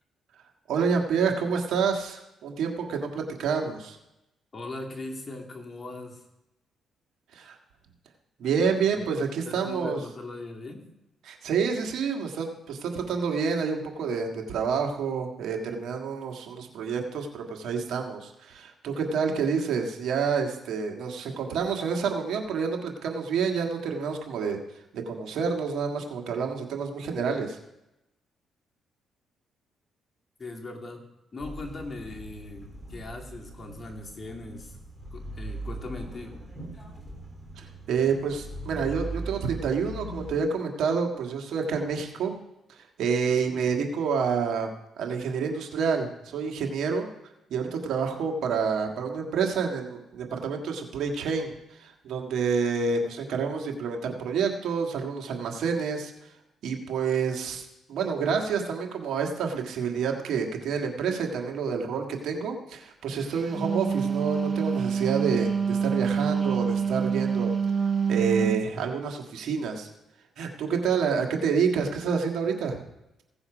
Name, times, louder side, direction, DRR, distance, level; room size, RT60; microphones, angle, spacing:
voice 1, 0.7-4.0 7.3-7.6 8.4-10.0 11.3-24.6 24.9-27.6 37.6-42.3 42.7-44.7 45.0-47.1 47.5-56.1 56.6-67.5 68.1-69.9 70.4-72.8, right 5 dB, 75° right, 3 dB, 1.8 m, -28 dB
voice 2, 4.5-6.2 9.0-9.1 9.4-10.8 30.4-31.0 31.3-34.8 35.1-36.4 36.7-36.8 43.4-43.6, left 2 dB, 35° left, 1 dB, 2.4 m, -39 dB
sound 1, 31.4-40.4, right 2 dB, 5° left, 3.1 m, -40 dB
Wind instrument woodwind instrument, 63.4-68.7, right 6 dB, 30° right, 0.7 m, -26 dB
16.5 x 7.0 x 5.0 m, 0.91 s
cardioid pair, 90°, 0 cm